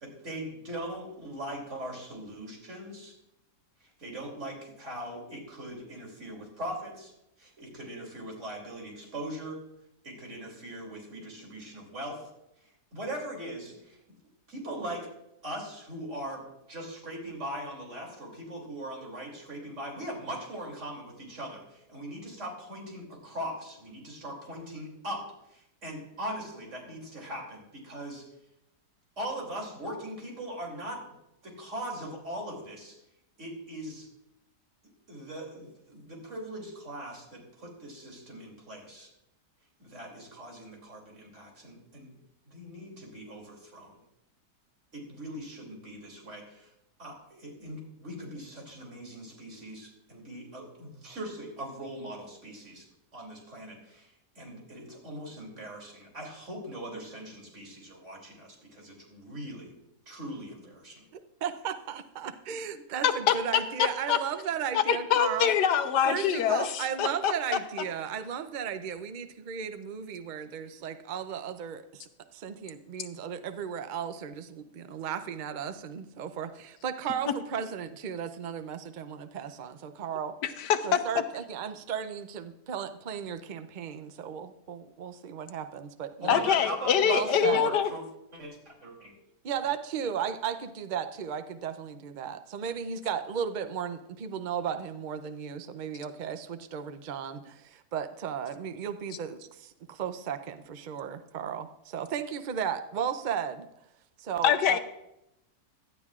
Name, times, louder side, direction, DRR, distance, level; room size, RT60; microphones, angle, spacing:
voice 1, 0.0-3.1 3.8-7.1 7.4-9.6 10.0-12.3 12.6-14.0 14.5-15.1 15.4-25.2 25.5-28.3 29.2-31.0 31.4-33.0 33.4-34.1 35.1-39.1 39.8-42.1 42.4-44.0 44.9-46.7 47.0-52.9 53.1-59.7 60.1-61.1 86.2-88.0 88.3-89.1, right 1 dB, 45° right, 0 dB, 3.2 m, -40 dB
voice 2, 61.4-65.5 66.0-80.3 80.8-86.5 87.1-87.7 89.4-103.7 104.2-104.8, right 8 dB, 80° right, 9 dB, 0.4 m, -35 dB
voice 3, 63.0-63.4 63.8-64.2 64.9-67.3 77.2-77.3 80.4-81.0 86.3-87.9 104.4-104.8, left 8 dB, 85° left, 9 dB, 1.4 m, -25 dB
17.0 x 12.0 x 2.4 m, 0.85 s
omnidirectional pair, 1.7 m